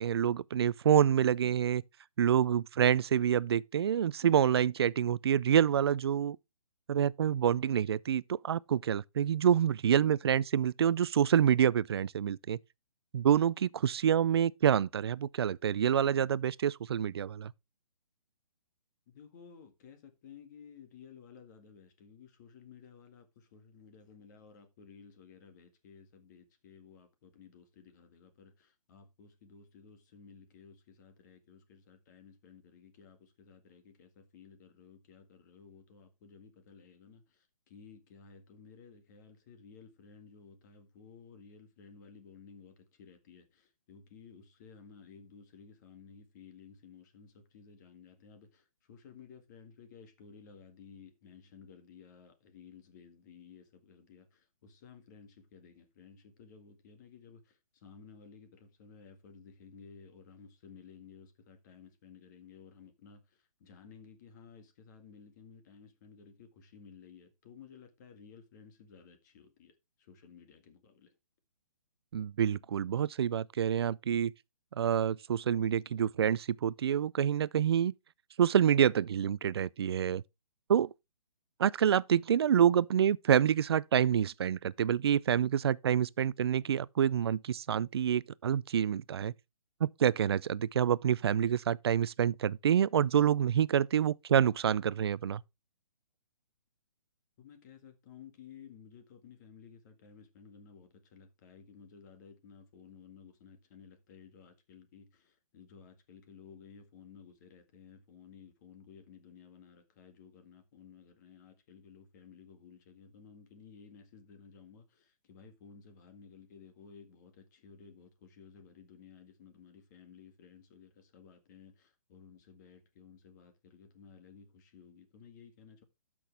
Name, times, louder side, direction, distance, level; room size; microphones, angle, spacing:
voice 1, 0.0-1.8 2.2-6.4 6.9-12.6 13.1-17.5 72.1-74.3 74.8-77.9 78.4-80.2 80.7-80.9 81.6-89.3 89.8-95.4, right 9 dB, 45° right, 0.4 m, -27 dB
voice 2, 19.1-71.1 97.4-125.8, left 6 dB, 30° left, 1.9 m, -55 dB
12.5 x 6.0 x 3.3 m
hypercardioid pair, 160°, 18 cm